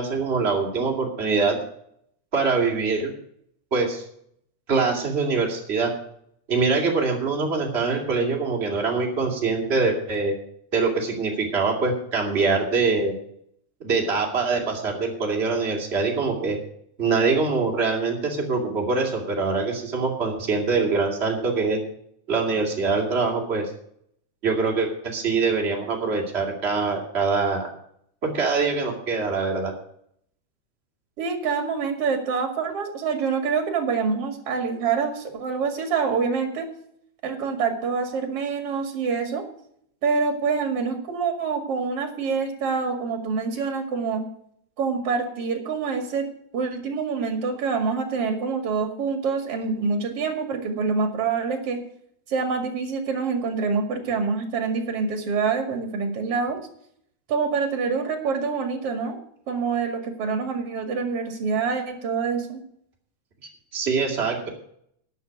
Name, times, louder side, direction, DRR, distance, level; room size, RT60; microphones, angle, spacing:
voice 1, 0.0-1.6 2.3-3.1 3.7-4.0 4.7-5.9 6.5-10.4 10.7-13.1 13.8-16.6 17.0-21.8 22.3-23.7 24.4-27.7 28.2-29.7 63.7-64.5, right 4 dB, 20° right, 0 dB, 2.6 m, -24 dB
voice 2, 31.2-36.7 37.2-39.4 40.0-44.2 44.8-46.3 46.5-51.8 52.3-56.6 57.3-59.2 59.5-62.6, right 5 dB, 55° right, 6 dB, 2.9 m, -26 dB
11.0 x 6.5 x 9.3 m, 0.68 s
omnidirectional pair, 3.4 m